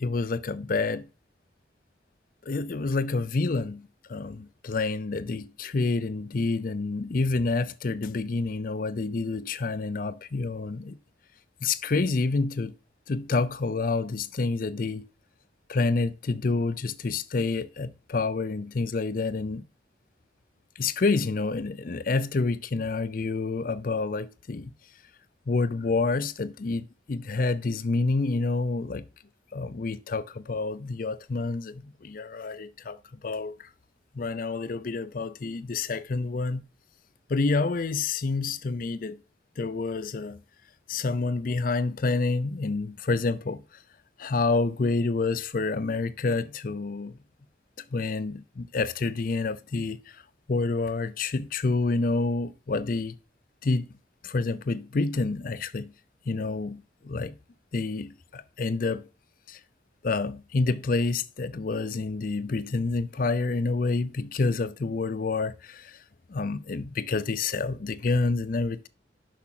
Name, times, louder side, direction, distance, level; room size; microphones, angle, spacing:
voice 1, 0.0-1.1 2.4-11.0 11.6-12.7 13.1-15.1 15.7-19.7 20.8-24.7 25.5-29.1 29.5-33.7 34.1-36.7 37.3-39.2 39.6-40.4 40.9-43.6 44.2-47.1 47.8-50.2 50.5-53.2 53.6-53.9 54.2-55.9 56.3-57.4 57.7-59.1 59.5-59.6 60.0-66.0 66.3-68.9, left 3 dB, 50° left, 0.5 m, -28 dB
6.0 x 5.8 x 5.8 m
head